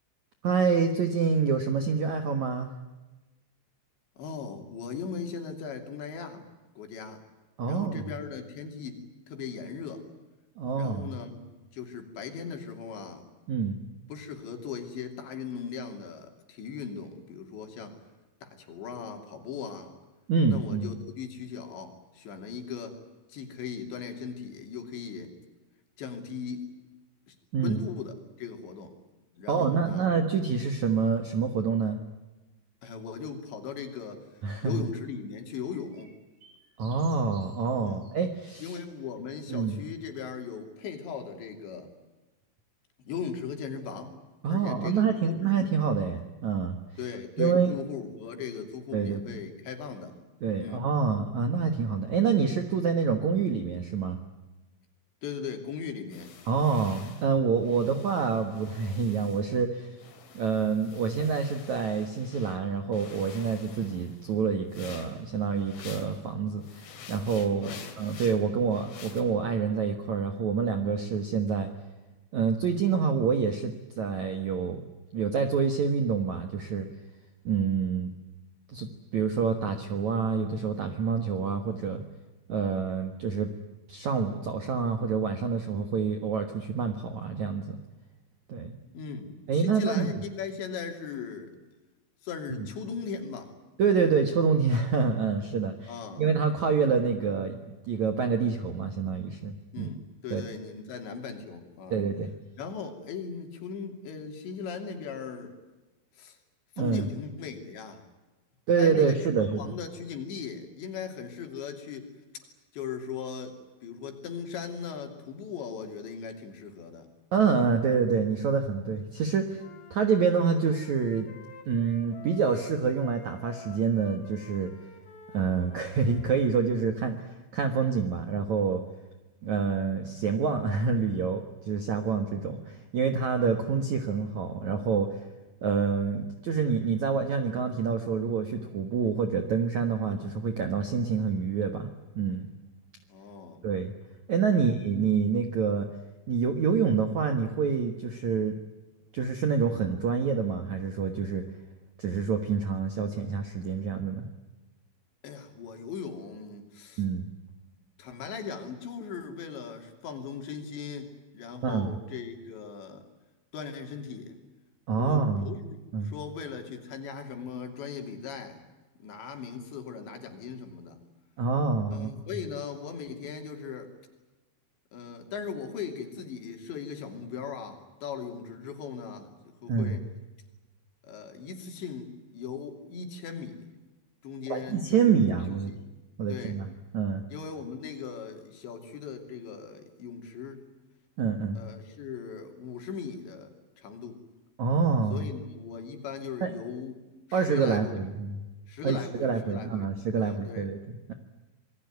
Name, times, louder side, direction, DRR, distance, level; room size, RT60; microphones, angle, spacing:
voice 1, 0.4-2.7 7.6-8.1 10.6-11.1 13.5-13.8 20.3-20.9 27.5-27.8 29.5-32.0 34.4-34.8 36.8-38.8 39.5-39.8 44.4-46.8 47.4-47.8 48.9-49.2 50.4-54.2 56.5-60.0 60.3-67.7 68.0-71.7 72.3-74.8 75.1-76.9 77.5-78.1 78.7-82.0 82.5-83.5 83.9-87.8 88.5-88.8 89.5-90.1 92.5-92.6 93.8-99.9 100.3-100.4 101.9-102.3 106.8-107.1 108.7-109.8 117.3-119.6 119.9-121.3 121.7-124.7 125.3-127.2 127.5-128.8 129.4-135.3 135.6-141.9 142.2-142.5 143.6-143.9 144.3-145.9 146.3-148.5 149.1-151.4 152.0-154.3 157.0-157.3 161.6-162.0 164.9-165.5 165.9-166.1 171.4-172.1 179.7-180.0 184.5-185.7 186.2-186.7 186.9-187.2 191.2-191.6 194.6-195.3 196.4-196.5 197.3-198.4 198.8-201.1, right 5 dB, 65° right, 7 dB, 1.9 m, -27 dB
voice 2, 4.2-6.5 6.8-7.2 7.7-10.0 10.8-11.4 11.7-13.3 14.1-17.9 18.4-19.9 20.5-23.0 23.3-25.3 26.0-26.7 27.3-28.9 29.3-30.2 32.8-34.2 34.6-36.1 37.8-38.0 38.6-41.9 43.0-44.1 44.5-45.6 47.0-50.2 50.6-50.8 55.2-56.3 67.6-67.9 88.8-91.6 92.2-93.5 95.9-96.3 99.7-102.0 102.6-105.5 106.1-106.4 106.8-108.0 108.8-112.1 112.7-117.1 143.1-143.6 144.5-144.8 155.2-157.0 158.0-163.0 163.5-164.4 165.0-165.6 166.0-168.6 169.0-171.0 171.9-173.9 174.9-180.0 181.0-183.7 184.2-185.8 186.3-186.6 187.3-190.6 191.6-194.2 195.1-197.0 197.3-198.0 198.7-199.9 200.2-200.7, left 6 dB, 70° left, 6 dB, 5.1 m, -38 dB
sound 1, 35.5-38.1 38.5-38.7, right 4 dB, 85° right, 8.0 m, -57 dB
sound 2, 56.1-59.7 60.0-62.6 62.9-66.3 66.6-69.2, left 7 dB, 85° left, 5.3 m, -49 dB
Wind instrument woodwind instrument, 119.6-126.4, left 4 dB, 35° left, 3.0 m, -50 dB
27.0 x 21.0 x 9.4 m, 1.1 s
omnidirectional pair, 5.5 m